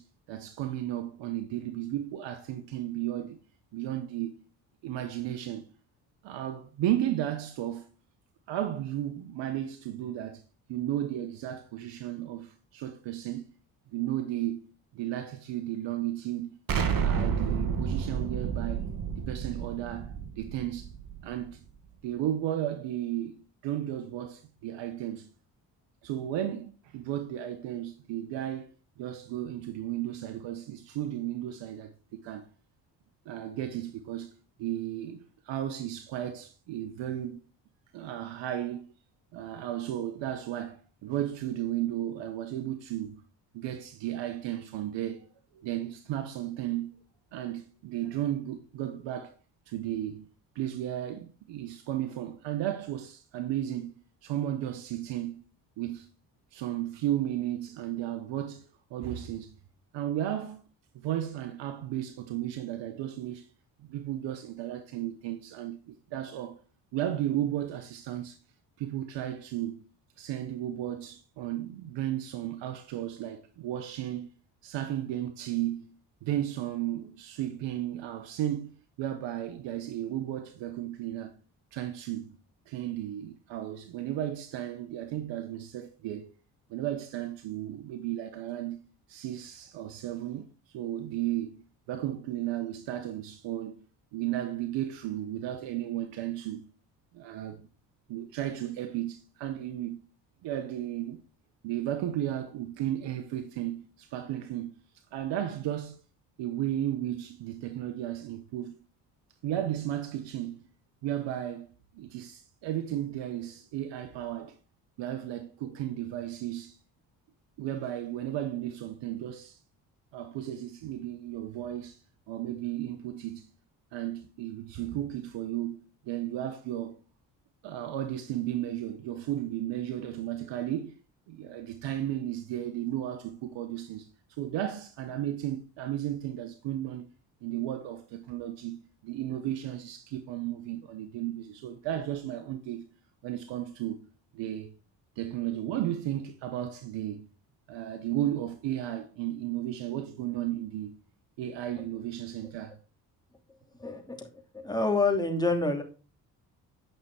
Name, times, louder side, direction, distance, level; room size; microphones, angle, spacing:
voice 1, 0.0-3.4 3.7-4.4 4.8-5.7 6.2-7.9 8.5-10.4 10.7-13.5 13.9-16.6 16.9-18.9 19.2-20.9 21.2-21.6 22.0-25.3 26.0-32.5 33.3-34.3 34.6-37.4 37.9-38.9 39.3-43.3 43.5-45.3 45.5-46.9 47.3-49.4 49.7-50.3 50.5-53.9 54.2-55.4 55.8-56.1 56.5-59.5 59.9-60.6 60.9-63.5 63.8-66.6 66.9-68.4 68.8-69.9 70.2-74.3 74.6-78.7 79.0-81.4 81.7-82.4 82.7-86.3 86.7-88.8 89.1-91.6 91.9-93.8 94.1-96.6 97.1-97.6 98.1-100.0 100.4-101.2 101.6-104.7 105.1-106.0 106.4-108.8 109.4-110.7 111.0-111.7 111.9-114.6 115.0-116.8 117.6-119.6 120.1-122.0 122.3-123.5 123.9-125.8 126.0-127.0 127.6-131.0 131.3-134.1 134.4-137.1 137.4-142.9 143.2-144.0 144.3-144.7 145.2-147.3 147.7-150.9 151.4-152.8, right 12 dB, 80° right, 1.0 m, -34 dB
Explosion, 16.7-21.5, right 7 dB, 50° right, 1.8 m, -30 dB
voice 2, 153.8-155.8, left 3 dB, 10° left, 2.9 m, -28 dB
9.5 x 5.7 x 4.6 m
supercardioid pair, 65°, 43 cm